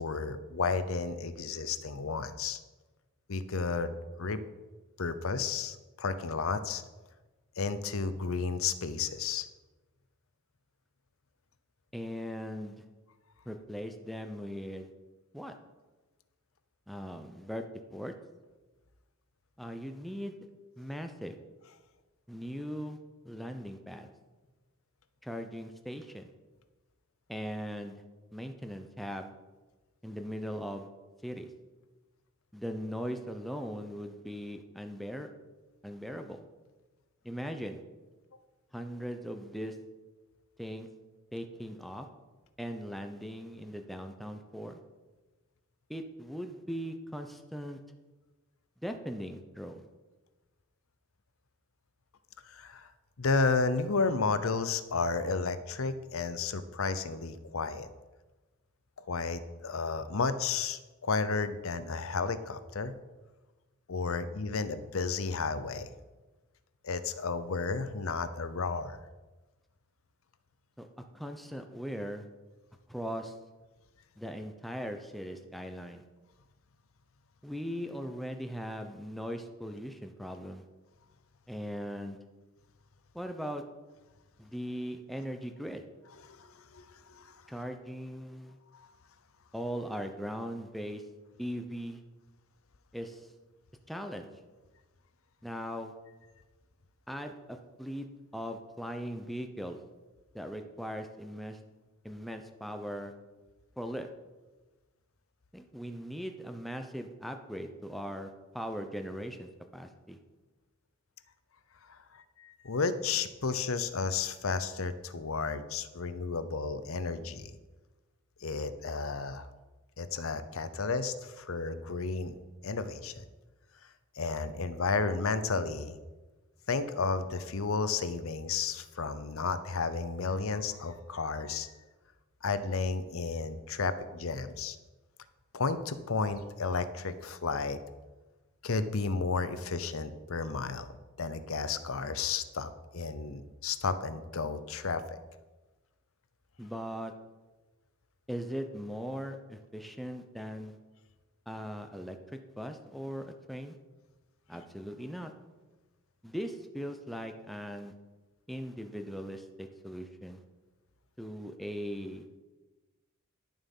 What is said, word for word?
or widen existing ones. We could repurpose parking lots into green spaces. And replace them with what? Um, vertiports. Uh, you need massive new landing pads, charging station, and maintenance hub in the middle of cities. The noise alone would be unbear- unbearable. Imagine hundreds of these things taking off and landing in the downtown core. It would be constant deafening drone. The newer models are electric and surprisingly quiet, quite uh, much quieter than a helicopter or even a busy highway. It's a whir, not a roar. So a constant wear across the entire city skyline. We already have noise pollution problem. And what about the energy grid? Charging all our ground-based E V is a challenge. Now, add a fleet of flying vehicles that requires immense, immense power for lift. I think we need a massive upgrade to our power generation capacity. Which pushes us faster towards renewable energy. It, uh, it's a catalyst for green innovation. And environmentally, think of the fuel savings from not having millions of cars idling in traffic jams. Point to point electric flight could be more efficient per mile than a gas car stuck in stop and go traffic. But is it more efficient than an electric bus or a train? Absolutely not. This feels like an individualistic solution to a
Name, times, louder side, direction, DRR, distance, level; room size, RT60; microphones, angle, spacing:
voice 1, 0.0-2.6 3.3-4.4 5.0-6.8 7.6-9.5 52.4-52.9 53.2-57.9 59.0-62.9 63.9-65.9 66.8-69.0 86.3-86.5 86.7-87.4 88.7-88.9 111.9-117.6 118.4-119.5 120.0-122.3 122.6-123.2 124.2-126.0 126.7-131.7 132.4-134.8 135.5-137.8 138.6-140.9 141.2-145.2, left 4 dB, 75° left, 13 dB, 0.7 m, -32 dB
voice 2, 11.9-12.8 13.5-14.9 15.3-15.6 16.9-17.6 17.9-18.1 19.6-20.4 20.8-21.4 22.3-23.0 23.2-24.1 25.2-26.3 27.3-28.0 28.3-29.3 30.0-30.9 31.2-31.5 32.5-35.3 35.8-36.4 37.2-37.8 38.7-39.8 40.6-40.9 41.3-42.1 42.6-44.8 45.9-47.8 48.8-49.9 70.8-70.9 71.1-72.3 72.9-73.4 74.2-76.0 77.4-80.6 81.5-82.2 83.1-83.6 84.4-85.8 87.5-88.6 89.5-91.0 91.4-92.0 92.9-93.3 93.9-94.3 95.4-95.9 97.1-98.1 98.3-99.8 100.3-101.6 102.0-103.1 103.8-104.1 105.5-110.2 146.6-147.1 148.3-150.8 151.5-153.8 154.5-155.3 156.2-157.9 158.5-160.4 161.2-162.2, equal, ahead, 5 dB, 0.7 m, -39 dB
11.5 x 7.3 x 5.4 m, 1.2 s
head